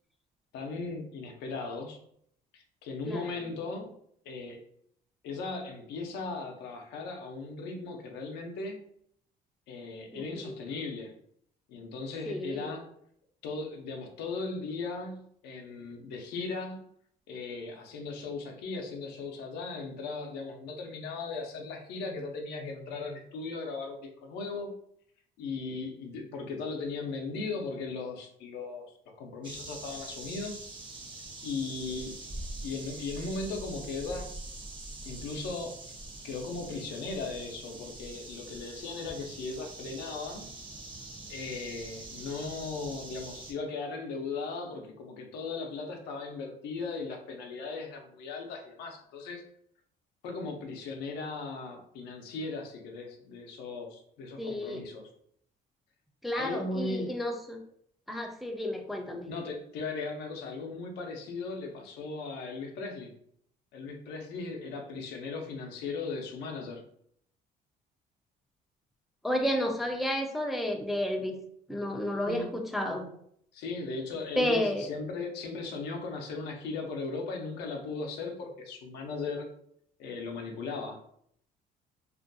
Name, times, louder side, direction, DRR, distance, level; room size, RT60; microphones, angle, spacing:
voice 1, 0.5-2.0 2.5-3.9 4.2-4.6 5.2-8.8 9.7-11.1 11.7-12.9 13.4-16.9 17.3-24.7 25.4-28.8 29.2-30.6 31.4-32.2 32.6-34.3 35.0-35.8 36.2-40.5 41.3-49.4 50.2-55.0 56.4-57.2 59.2-63.1 63.7-66.8 72.3-72.5 73.5-79.5 80.0-81.0, left 3 dB, 85° left, 2 dB, 0.6 m, -37 dB
voice 2, 10.1-10.5 12.3-12.7 54.4-54.8 56.2-57.6 58.1-59.3 69.2-71.4 71.7-73.1 74.4-74.9, left 1 dB, ahead, 3 dB, 0.3 m, -31 dB
sound 1, 29.4-43.5, right 2 dB, 30° right, 0.7 m, -44 dB
2.4 x 2.2 x 2.6 m, 0.68 s
cardioid pair, 110°, 17 cm